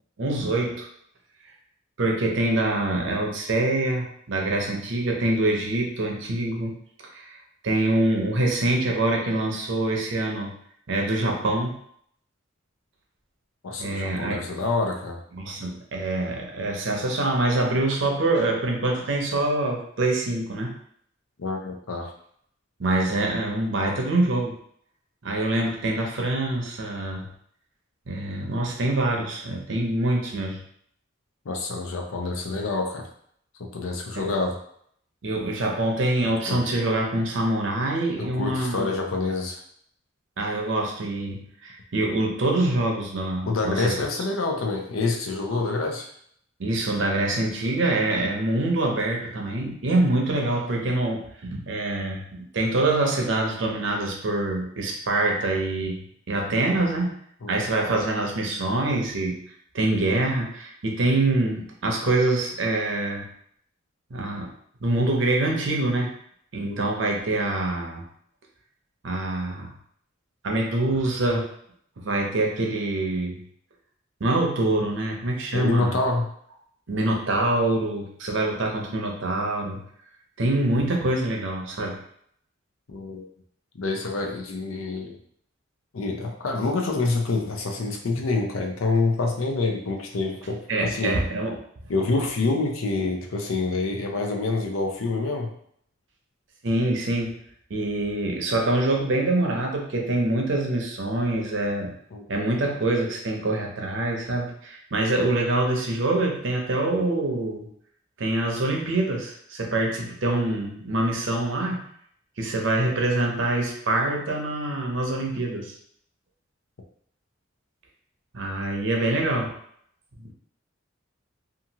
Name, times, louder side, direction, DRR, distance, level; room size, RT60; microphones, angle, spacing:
voice 1, 0.2-0.9 2.0-6.7 7.1-7.4 7.6-10.5 10.9-11.7 13.8-14.4 15.3-20.7 22.8-24.5 25.2-27.3 28.1-30.6 34.1-34.3 35.2-38.9 40.4-43.9 45.5-45.6 46.6-56.0 56.3-57.2 57.5-59.4 59.7-63.3 64.1-64.5 64.8-66.1 66.5-68.0 69.0-69.7 70.4-71.5 72.0-73.4 74.2-76.0 76.9-79.8 80.4-82.0 90.7-91.6 96.6-97.3 97.7-101.9 102.3-107.7 108.2-111.8 112.4-115.7 118.3-119.5 120.2-120.3, right 2 dB, 65° right, 0 dB, 0.6 m, -25 dB
voice 2, 13.6-15.2 21.4-22.1 31.4-33.1 33.6-34.6 36.5-36.6 38.2-39.6 43.5-46.1 57.4-57.5 66.6-66.8 75.5-76.3 82.9-83.3 83.7-85.2 85.9-91.2 91.9-95.5 102.1-102.2, left 3 dB, 85° left, 2 dB, 0.5 m, -27 dB
2.8 x 2.4 x 2.7 m, 0.67 s
head